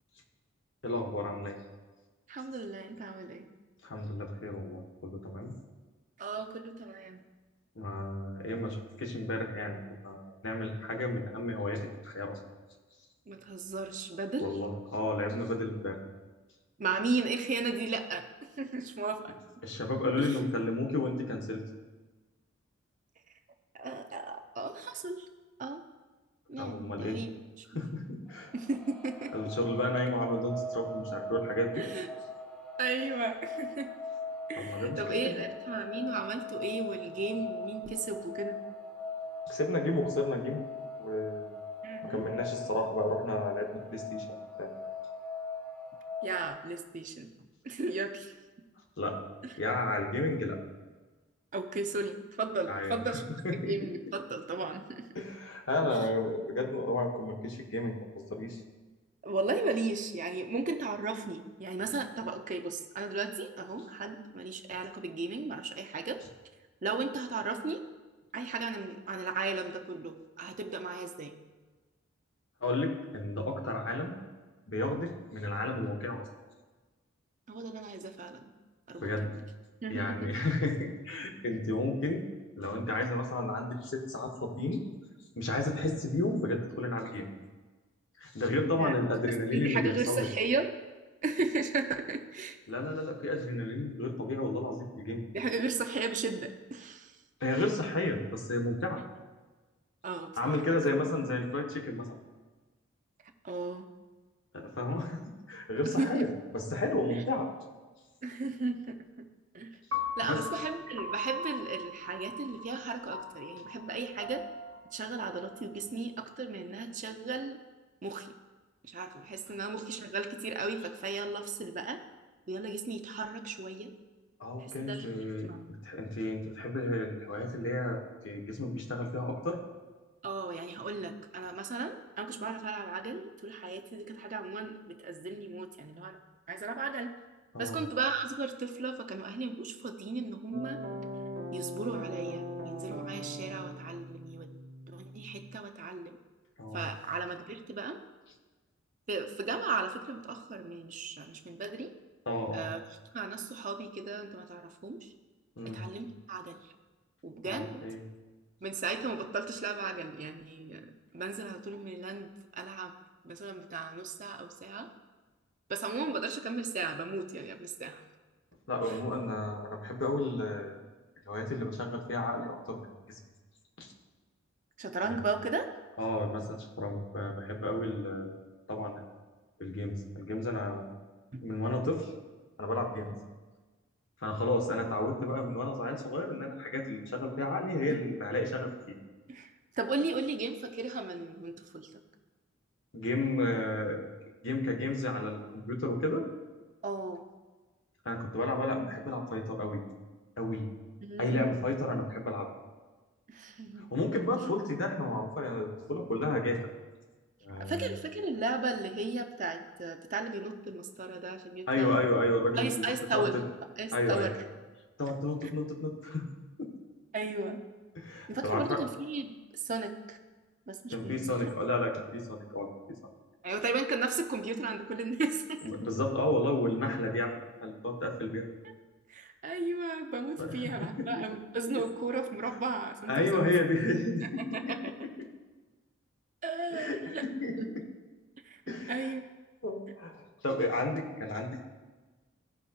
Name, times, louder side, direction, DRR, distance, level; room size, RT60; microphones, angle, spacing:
voice 1, 0.8-1.6 3.8-5.5 7.7-12.4 14.4-16.0 19.6-21.6 26.6-27.2 27.7-28.5 29.3-31.8 34.6-35.3 39.5-40.6 41.0-41.5 42.0-44.2 44.6-44.7 49.0-49.2 49.6-50.6 52.7-53.0 53.4-53.8 55.1-58.6 72.6-74.1 74.7-76.2 79.0-79.3 79.9-82.2 82.5-84.9 85.4-87.2 88.2-90.3 92.7-95.2 97.4-99.0 100.4-102.1 104.5-107.5 110.2-110.4 124.4-125.5 125.8-129.6 137.5-137.8 146.6-146.9 152.3-152.6 155.6-155.8 157.5-158.0 168.7-170.8 171.3-172.8 173.8-173.9 175.1-175.2 176.0-178.4 178.7-179.0 179.6-180.8 181.4-182.1 182.6-183.1 184.2-188.7 192.9-194.0 194.4-196.2 198.0-199.8 200.4-200.6 201.2-202.5 203.9-206.6 207.4-207.8 211.7-212.7 213.1-213.4 213.9-214.3 215.0-216.3 216.6-216.7 218.0-218.8 220.9-222.7 225.6-227.3 227.6-228.5 230.4-231.2 233.1-234.8 236.7-237.8 238.7-239.1 239.6-241.6, left 2 dB, 65° left, 3 dB, 1.1 m, -32 dB
voice 2, 2.3-3.5 6.2-7.2 13.3-14.6 16.8-18.2 18.6-19.4 20.2-20.5 23.7-25.3 25.6-25.8 26.5-27.7 28.5-29.3 31.8-32.1 32.8-33.9 34.5-38.6 41.8-42.3 46.2-47.3 47.6-48.3 49.4-49.5 51.5-55.1 55.9-56.0 59.2-66.2 66.8-67.8 68.3-71.3 77.5-78.5 78.9-79.3 79.8-80.3 81.5-81.6 83.0-83.1 88.8-88.9 89.3-90.7 91.2-92.6 95.3-97.1 100.0-100.6 100.9-101.1 103.4-103.9 105.8-106.3 107.1-107.2 108.2-109.3 109.5-109.7 110.2-114.4 114.9-117.6 118.0-118.3 118.9-122.0 122.5-123.9 124.6-125.1 125.4-125.7 130.2-136.2 136.5-137.1 137.6-140.8 141.5-144.5 144.9-146.2 146.7-148.0 149.1-151.9 152.5-152.8 153.1-155.1 155.6-156.7 157.2-157.8 158.6-162.9 163.2-164.9 165.7-168.0 168.9-169.0 174.8-175.7 181.3-181.5 182.9-183.2 189.3-191.9 196.8-197.2 201.0-201.6 203.3-203.9 207.6-212.1 212.5-213.4 213.8-214.4 217.1-217.6 218.3-220.2 220.7-221.2 223.4-225.7 229.1-233.5 234.4-234.8 236.4-237.2 237.6-237.7 238.4-238.6 238.9-239.2, right 3 dB, 40° right, 7 dB, 0.5 m, -35 dB
sound 1, 28.3-46.5, left 2 dB, 5° left, 0.6 m, -40 dB
Piano, 109.9-116.1, left 2 dB, 90° right, 0.9 m, -39 dB
sound 2, 140.5-145.6, equal, 60° right, 1.1 m, -41 dB
14.5 x 5.3 x 2.9 m, 1.2 s
head